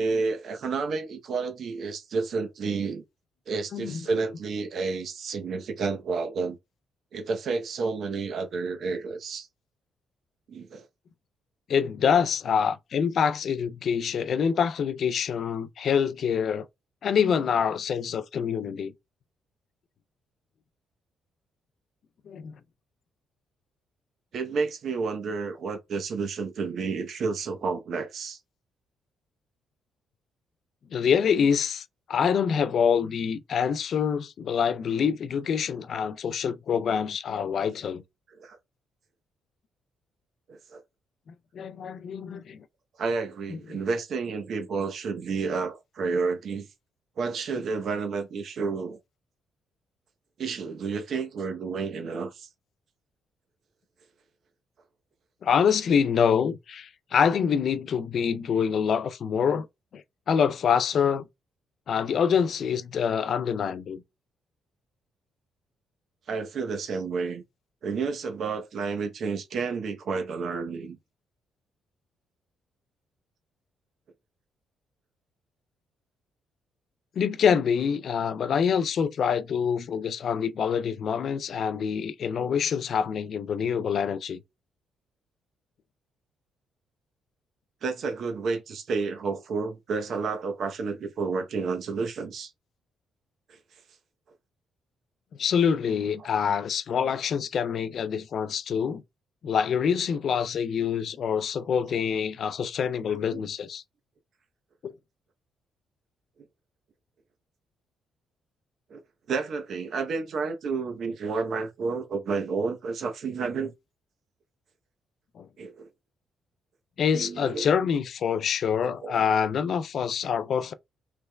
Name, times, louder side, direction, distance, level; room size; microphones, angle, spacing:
voice 1, 0.0-3.0 3.5-6.6 7.1-9.5 10.5-10.8 24.3-28.4 38.4-38.6 40.5-40.8 43.0-46.7 47.2-49.0 50.4-52.5 66.3-67.4 67.8-71.0 87.8-92.5 93.5-93.6 103.3-103.4 108.9-109.0 109.3-113.7 115.6-115.9 117.1-117.7 118.8-119.2, right 4 dB, 60° right, 0.8 m, -30 dB
voice 2, 3.7-4.1 11.7-16.7 17.0-18.9 22.3-22.5 30.9-38.0 41.5-42.6 43.5-43.6 55.4-59.7 59.9-61.3 61.9-64.0 77.2-84.4 95.4-99.0 99.4-103.8 104.8-104.9 115.4-115.5 117.0-120.7, left 7 dB, 60° left, 0.3 m, -26 dB
3.3 x 3.0 x 2.2 m
cardioid pair, 90°, 0 cm